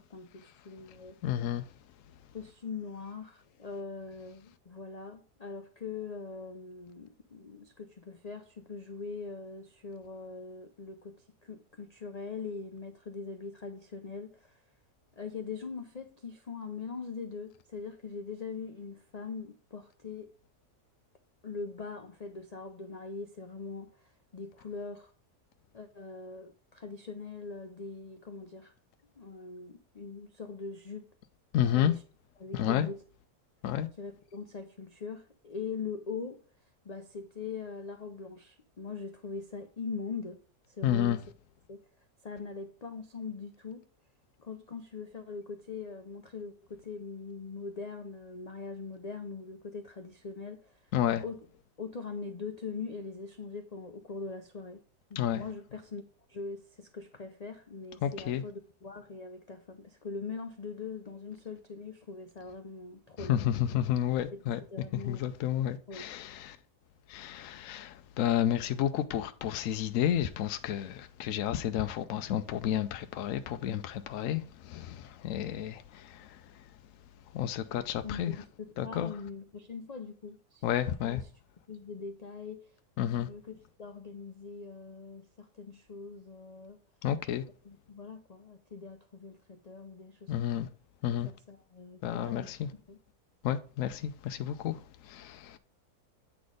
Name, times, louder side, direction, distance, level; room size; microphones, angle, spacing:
voice 1, 0.0-1.2 2.3-11.2 11.4-14.6 15.2-20.3 21.4-25.1 25.7-28.7 29.2-31.0 31.6-32.0 32.4-33.0 34.0-36.4 36.8-40.4 40.7-41.2 41.7-41.8 42.2-43.9 44.4-50.8 51.2-51.4 51.8-54.8 55.1-56.0 56.3-63.4 64.3-64.4 64.7-65.3 65.9-66.1 78.0-80.6 81.0-81.2 81.7-82.7 83.3-83.5 83.8-86.8 87.6-90.7 91.2-92.5 92.9-93.0, left 4 dB, 50° left, 0.4 m, -42 dB
voice 2, 1.2-1.7 31.5-32.0 32.5-32.9 33.6-33.9 40.8-41.2 50.9-51.2 55.2-55.4 58.0-58.4 63.2-66.6 67.1-76.8 77.3-78.4 78.8-79.1 80.6-81.2 83.0-83.3 87.0-87.4 90.3-90.7 91.0-91.3 92.0-92.7 93.4-95.6, left 10 dB, 70° left, 0.8 m, -31 dB
8.5 x 4.1 x 4.8 m
omnidirectional pair, 1.7 m